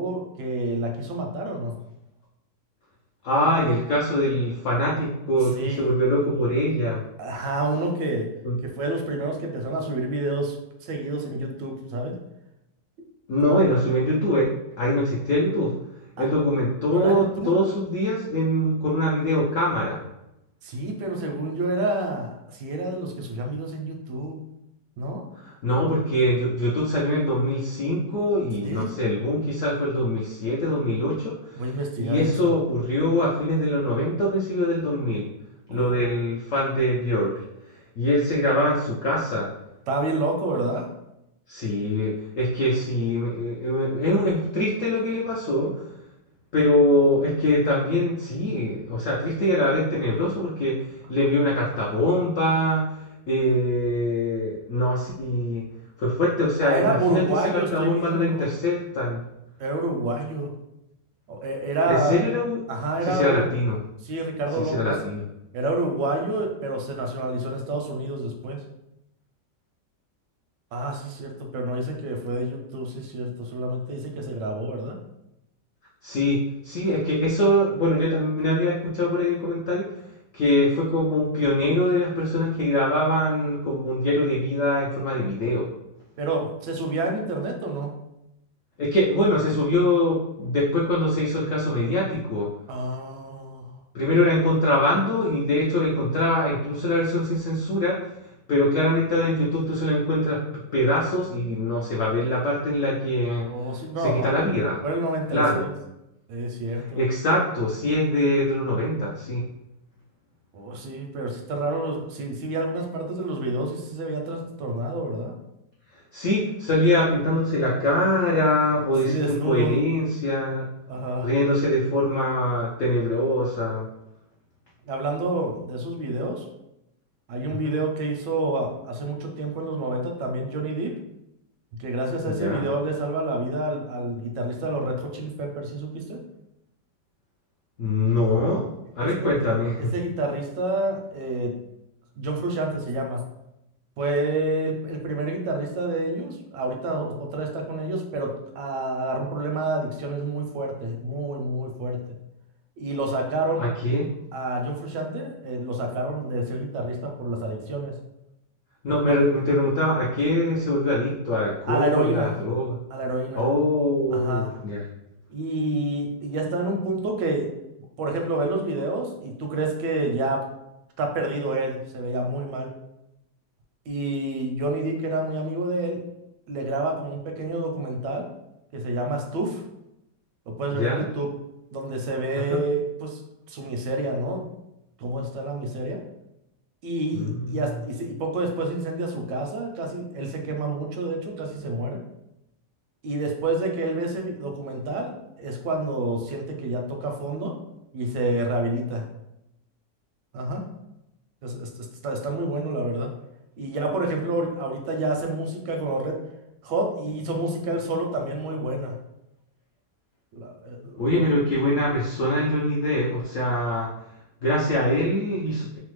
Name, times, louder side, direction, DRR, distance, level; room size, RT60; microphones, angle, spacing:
voice 1, 0.0-1.7 5.5-5.9 7.2-8.3 8.6-10.6 10.8-12.2 16.2-16.3 16.9-17.5 20.6-24.4 25.0-25.2 28.6-28.9 31.5-32.5 35.7-36.2 39.9-40.9 56.6-58.5 59.6-60.5 61.3-62.2 62.7-63.4 64.0-65.0 65.5-68.6 70.7-75.0 86.2-87.9 92.7-93.7 103.5-104.3 104.8-105.7 106.3-107.0 110.5-115.3 119.0-119.7 120.9-121.3 124.9-126.4 127.3-131.0 131.8-136.2 139.0-139.4 139.8-141.5 142.2-143.2 144.0-152.2 152.8-153.7 154.3-158.0 158.9-159.2 161.7-162.4 162.9-163.5 164.1-164.5 165.3-167.5 168.0-170.5 171.0-172.7 173.9-176.0 176.5-178.3 178.7-179.6 180.5-181.3 181.7-183.2 183.5-184.5 185.0-186.0 186.8-192.0 193.0-197.6 197.9-199.1 200.3-200.7 201.4-203.1 203.6-206.2 206.6-209.0 210.3-211.3, right 2 dB, 85° right, 3 dB, 1.2 m, -28 dB
voice 2, 3.2-7.0 8.4-8.5 13.3-14.5 14.8-15.7 16.2-20.0 25.4-31.6 32.0-35.3 35.7-37.3 38.0-39.5 41.5-45.8 46.5-50.8 51.1-52.9 53.3-55.6 56.0-59.2 61.9-62.6 63.1-63.8 64.6-65.2 76.0-76.4 76.6-79.9 80.3-85.7 88.8-92.5 93.9-98.0 98.5-100.4 100.7-103.5 104.0-104.8 105.3-105.7 106.7-109.4 116.1-120.7 121.2-123.9 127.5-127.7 132.2-132.7 137.8-138.7 139.0-139.9 153.6-154.1 158.8-162.8 163.4-164.8 180.7-181.1 182.5-182.6 187.1-187.6 211.0-213.9 214.4-215.8, left 1 dB, 80° left, -4 dB, 0.7 m, -23 dB
3.2 x 2.0 x 3.1 m, 0.86 s
omnidirectional pair, 1.9 m